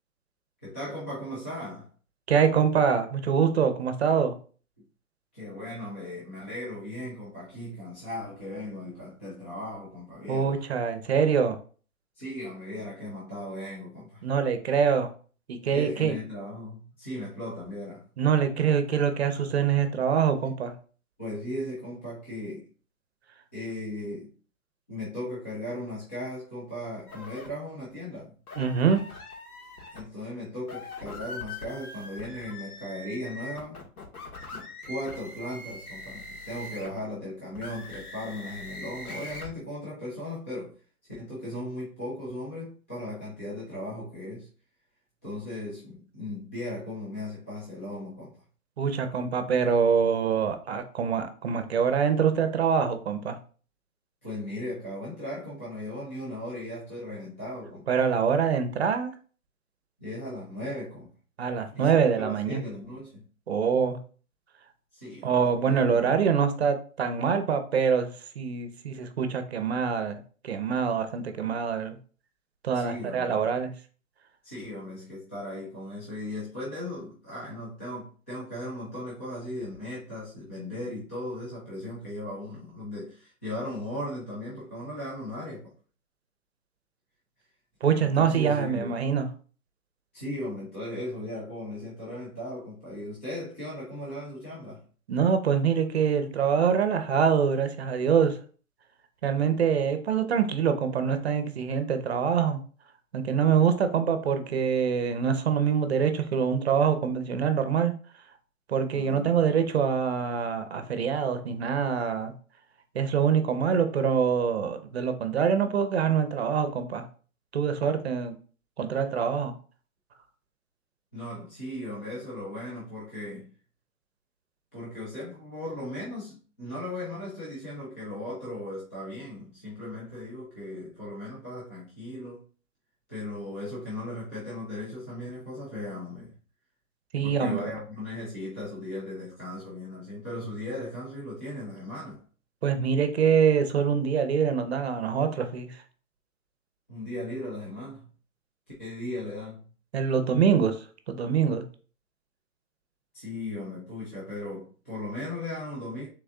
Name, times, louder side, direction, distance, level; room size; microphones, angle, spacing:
voice 1, 0.6-1.9 5.3-10.6 12.2-14.2 15.7-18.1 21.2-22.7 23.5-24.3 24.9-28.4 29.9-33.8 34.5-40.7 41.2-44.5 45.2-48.4 54.2-57.9 60.0-61.1 61.7-63.3 64.9-66.1 72.7-73.4 74.4-85.7 88.0-88.9 90.1-94.8 108.9-109.3 121.1-123.5 124.7-132.4 133.1-136.3 137.2-142.2 146.9-148.1 148.8-149.7 153.1-156.1, left 1 dB, 10° left, 0.5 m, -37 dB
voice 2, 2.3-4.3 10.3-11.6 14.2-15.1 15.5-16.1 18.2-20.7 28.6-29.0 48.8-53.4 57.9-59.1 61.4-62.6 63.5-64.0 65.2-72.0 72.6-73.7 87.8-89.3 95.1-98.4 99.2-102.6 103.1-107.9 108.7-112.3 112.9-117.0 117.5-118.3 118.8-119.5 137.1-137.7 142.6-145.8 149.9-150.8 151.1-151.6, right 7 dB, 45° right, 0.8 m, -25 dB
sound 1, 27.1-27.5 28.5-30.0 30.6-37.0 37.5-39.5, left 2 dB, 85° left, 1.7 m, -42 dB
6.2 x 3.5 x 2.3 m
hypercardioid pair, 150°, 43 cm